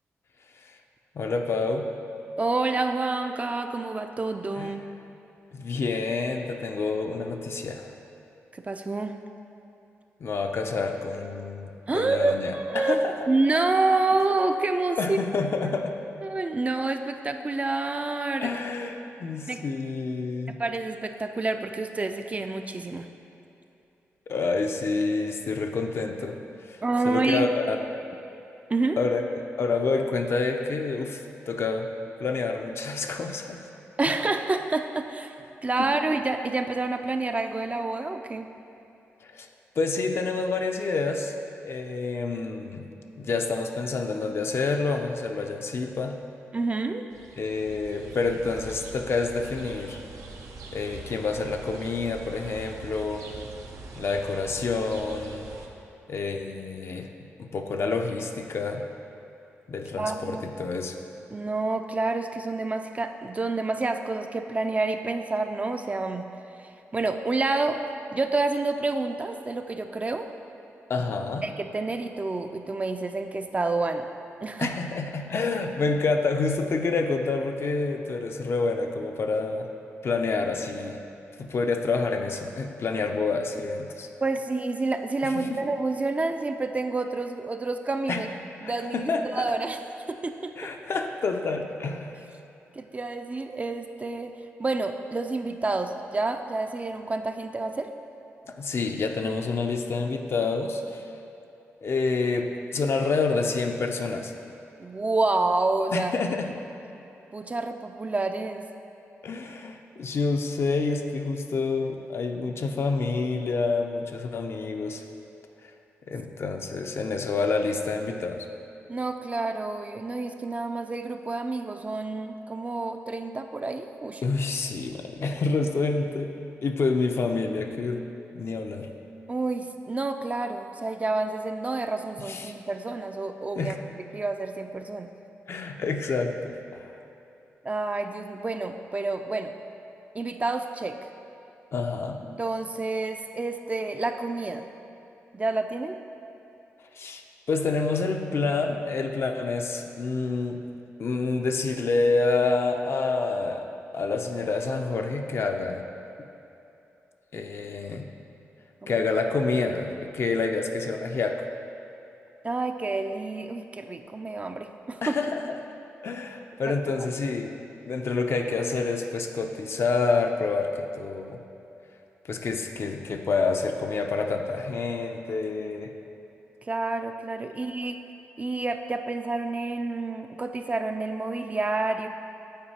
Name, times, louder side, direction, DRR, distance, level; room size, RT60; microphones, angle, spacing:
voice 1, 1.2-1.9 4.6-4.8 5.5-7.9 10.2-13.1 15.0-16.0 18.4-20.6 24.3-26.4 26.7-26.8 27.0-27.9 29.0-29.2 29.6-31.9 32.2-33.6 39.2-39.5 39.8-41.3 41.6-42.9 43.2-46.2 47.4-50.0 50.7-53.3 53.9-55.5 56.1-57.1 57.4-58.9 59.7-61.0 70.9-71.5 74.6-79.7 80.0-81.0 81.4-84.1 85.2-85.3 88.1-88.3 88.6-89.5 90.6-92.2 98.5-101.0 101.8-104.3 105.9-106.5 109.2-115.0 116.1-118.5 124.2-126.3 126.6-128.0 128.3-128.9 132.3-132.5 133.6-133.8 135.5-137.0 141.7-142.2 147.0-147.2 147.5-150.7 151.0-153.7 153.9-155.8 157.3-158.1 158.9-161.4 165.0-165.4 166.0-167.6 167.9-171.4 172.2-175.9, left 4 dB, 55° left, 4 dB, 0.4 m, -28 dB
voice 2, 2.4-4.8 8.5-9.2 11.9-13.0 13.3-15.2 16.2-18.5 19.5-19.6 20.5-23.1 26.8-27.5 28.7-29.0 34.0-35.4 35.6-38.5 46.5-47.0 59.9-60.5 61.3-67.8 68.1-70.3 71.4-74.1 74.4-74.7 84.2-88.3 88.6-89.8 90.1-90.7 92.7-94.3 94.6-97.9 104.8-106.1 107.3-108.7 118.9-124.2 129.3-133.8 134.1-135.1 137.6-139.6 140.1-141.1 142.3-144.6 145.3-146.0 158.8-159.0 162.4-165.2 176.6-178.0 178.4-182.1, right 3 dB, 30° right, 6 dB, 0.3 m, -28 dB
sound 1, 47.1-55.7, right 3 dB, 90° right, 0.5 m, -43 dB
8.6 x 4.4 x 2.8 m, 2.9 s
cardioid pair, 70°, 5 cm